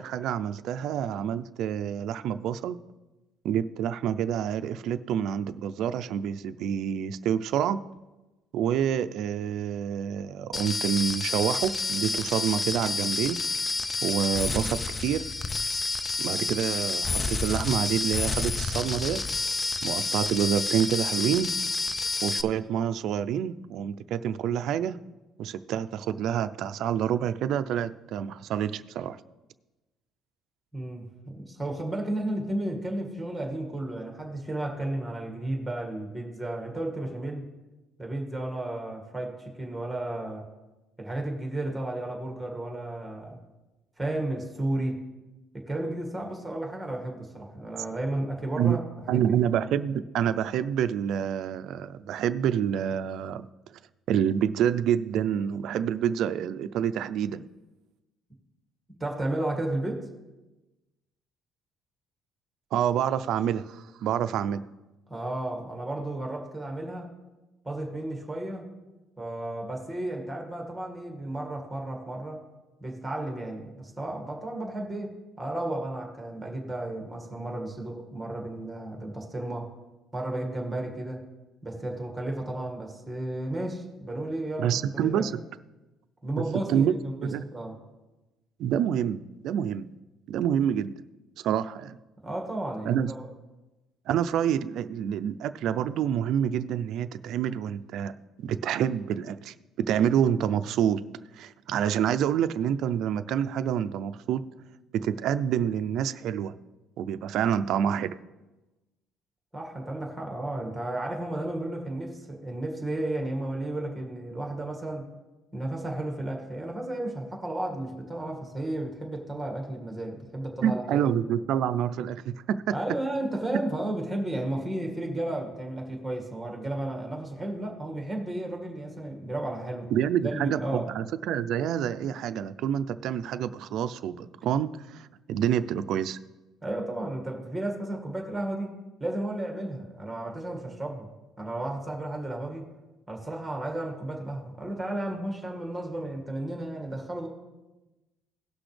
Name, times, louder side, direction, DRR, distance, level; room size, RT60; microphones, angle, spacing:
voice 1, 0.0-2.8 3.4-7.8 8.5-13.4 14.0-15.3 16.2-19.2 19.8-21.5 22.2-25.0 25.4-29.2 48.6-48.8 49.1-53.5 54.1-57.4 62.7-64.7 84.6-85.4 86.4-86.9 87.2-87.4 88.6-89.9 90.3-90.9 91.4-92.0 92.9-93.1 94.1-101.0 101.4-104.4 104.9-106.6 107.0-108.2 120.6-122.8 129.9-136.2, right 9 dB, 65° right, 12 dB, 0.5 m, -27 dB
sound 1, 10.5-22.4, left 3 dB, 20° left, 0.5 m, -29 dB
voice 2, 30.7-37.4 38.0-40.5 41.0-43.4 44.0-45.0 45.5-48.8 49.1-49.4 59.0-60.1 65.1-67.1 67.6-68.7 69.2-72.4 72.8-79.7 80.1-81.2 81.6-85.3 86.2-87.8 92.2-93.3 109.5-115.1 115.5-121.1 122.7-129.9 130.2-130.9 136.6-141.1 141.4-142.7 143.1-147.3, right 1 dB, 5° right, 1 dB, 1.9 m, -33 dB
18.0 x 6.0 x 3.3 m, 1.1 s
cardioid pair, 135°, 0 cm